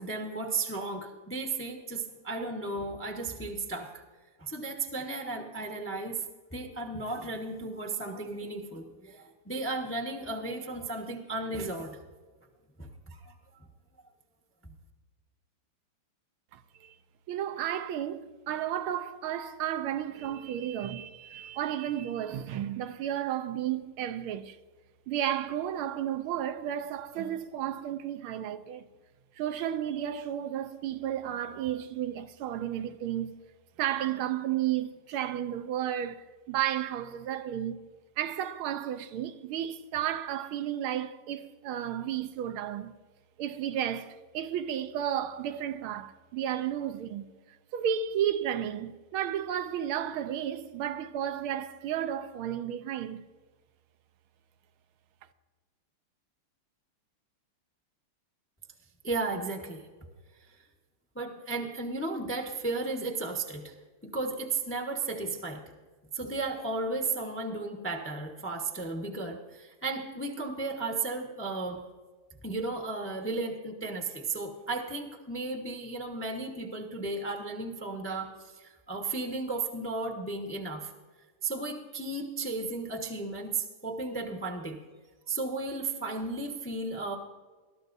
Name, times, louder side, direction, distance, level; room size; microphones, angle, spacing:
voice 1, 0.0-4.0 4.4-12.0 12.8-13.7 14.6-14.8 59.0-59.9 60.3-60.6 61.1-63.8 64.0-65.6 66.1-71.8 72.4-80.9 81.4-84.8 85.3-87.2, right 3 dB, 10° left, 0.7 m, -34 dB
voice 2, 17.3-24.6 25.1-28.8 29.4-33.3 33.8-37.8 38.2-42.9 43.4-47.3 47.7-53.2, right 10 dB, 75° right, 1.4 m, -33 dB
21.5 x 13.0 x 2.6 m
omnidirectional pair, 2.4 m